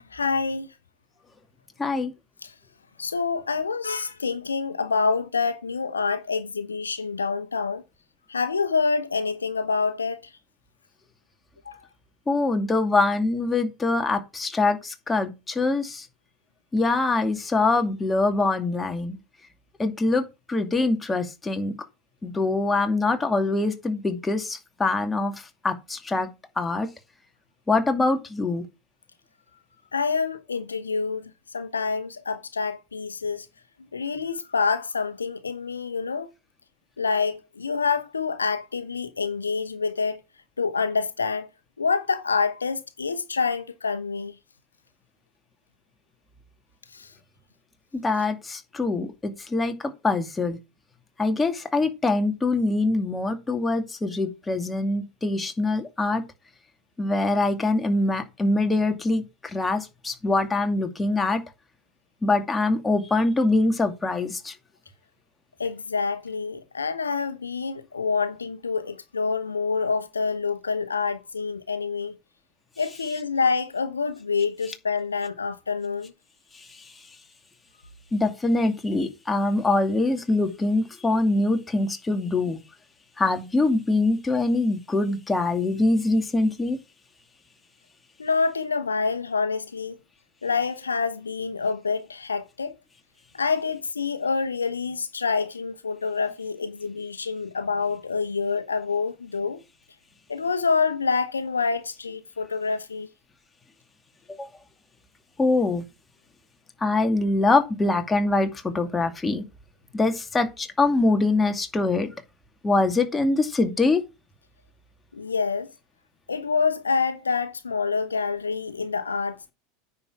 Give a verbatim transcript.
Hi. Hi. So I was thinking about that new art exhibition downtown. Have you heard anything about it? Oh, the one with the abstract sculptures? Yeah, I saw a blurb online. It looked pretty interesting, though I'm not always the biggest fan of abstract art. What about you? I am intrigued. Sometimes abstract pieces really spark something in me, you know? Like you have to actively engage with it to understand what the artist is trying to convey. That's true. It's like a puzzle. I guess I tend to lean more towards representational art where I can Im- immediately grasp what I'm looking at, but I'm open to being surprised. Exactly, and I have been wanting to explore more of the local art scene anyway. It feels like a good way to spend an afternoon. Definitely, I'm always looking for new things to do. Have you been to any good galleries recently? Not in a while, honestly. Life has been a bit hectic. I did see a really striking photography exhibition about a year ago, though. It was all black and white street photography. Oh, I love black and white photography. There's such a moodiness to it. Was it in the city? Yes, it was at that smaller gallery in the arts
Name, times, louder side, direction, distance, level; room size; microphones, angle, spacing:
voice 1, 0.1-0.7 2.4-2.5 3.0-7.8 8.3-10.2 11.7-11.8 29.9-33.5 33.9-36.3 37.0-40.2 40.6-41.5 41.8-44.3 46.9-47.1 65.6-72.2 72.8-76.1 88.2-90.0 90.4-92.7 93.3-99.6 100.3-103.1 115.1-115.7 116.3-119.5, left 5 dB, 85° left, 1.0 m, -27 dB
voice 2, 1.8-2.1 12.3-16.1 16.7-19.2 19.8-21.7 22.2-25.3 25.6-26.3 26.6-26.9 27.7-28.6 47.9-49.7 50.0-50.6 51.2-56.2 57.0-61.4 62.2-64.5 78.1-82.6 83.2-86.8 104.3-104.5 105.4-105.8 106.8-109.4 109.9-112.1 112.6-114.0, left 2 dB, 15° left, 2.3 m, -24 dB
9.6 x 5.9 x 6.2 m
hypercardioid pair, 85°, 0 cm